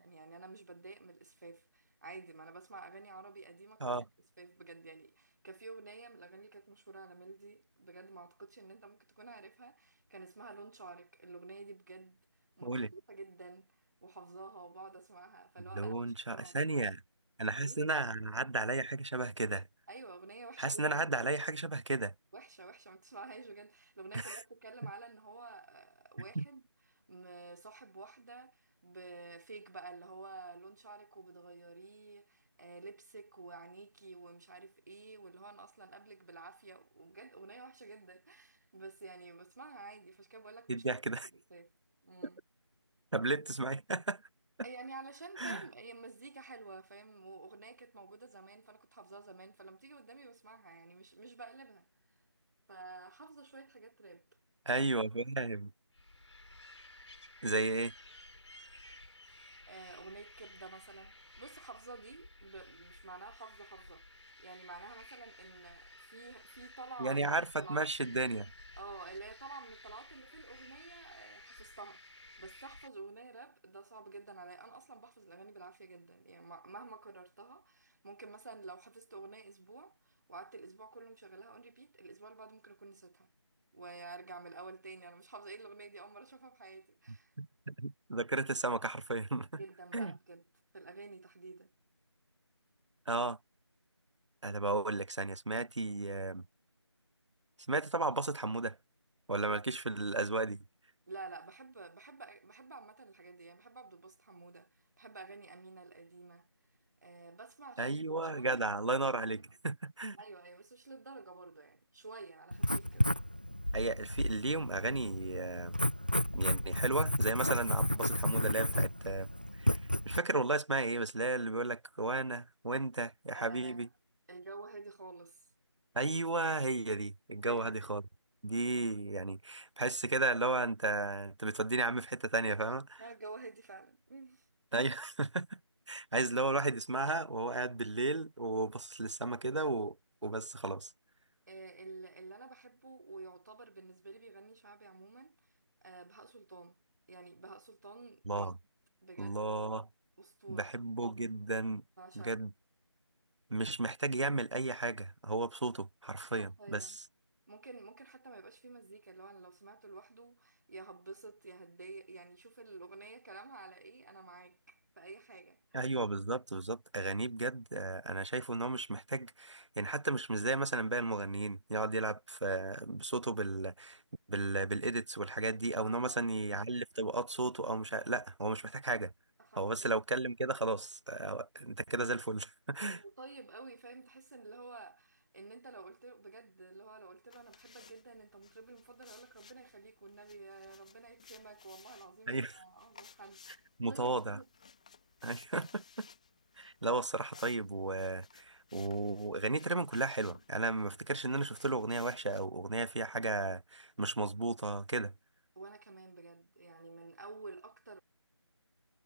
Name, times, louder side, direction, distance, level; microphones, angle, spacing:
voice 1, 0.0-4.1 4.4-12.2 12.6-13.7 14.0-16.9 17.6-17.8 19.9-21.3 22.3-26.6 27.1-41.7 42.0-42.4 44.6-51.9 52.7-54.3 59.7-64.1 64.4-67.9 68.8-80.0 80.3-83.3 83.7-87.3 89.5-90.5 90.7-91.7 99.5-99.6 101.1-106.5 107.0-109.6 110.1-113.1 123.3-123.9 124.3-125.4 127.4-128.0 133.0-134.5 141.5-145.3 145.8-146.8 147.1-148.6 149.0-149.5 150.2-150.8 152.0-152.5 156.3-157.0 157.5-165.8 175.8-176.3 179.4-180.1 182.9-193.6 193.8-194.5 205.5-208.0, right 3 dB, 40° right, 3.0 m, -51 dB
voice 2, 15.7-17.0 17.4-19.6 20.6-22.1 24.1-24.4 24.8-24.9 26.4-26.5 40.7-41.3 43.1-44.2 45.4-45.6 54.7-55.7 57.4-57.9 67.0-68.5 87.4-89.6 89.9-90.1 93.1-93.4 94.4-96.4 97.7-98.8 99.3-100.6 107.8-110.2 113.7-115.7 116.3-119.3 119.6-119.8 120.1-123.9 125.9-128.0 128.4-133.0 134.7-135.6 135.9-140.0 140.2-140.9 148.3-148.5 149.2-149.9 150.5-151.8 152.1-152.5 153.5-156.9 165.7-174.0 174.3-179.1 179.6-183.0 192.3-192.6 193.8-194.4 195.2-196.1 196.6-205.1, right 2 dB, 80° right, 0.9 m, -34 dB
sound 1, 55.9-72.9, left 1 dB, 70° left, 3.5 m, -55 dB
Writing, 112.5-120.2, equal, 20° right, 0.4 m, -32 dB
sound 2, 187.3-202.5, left 6 dB, 15° left, 1.3 m, -60 dB
figure-of-eight pair, 170°, 15 cm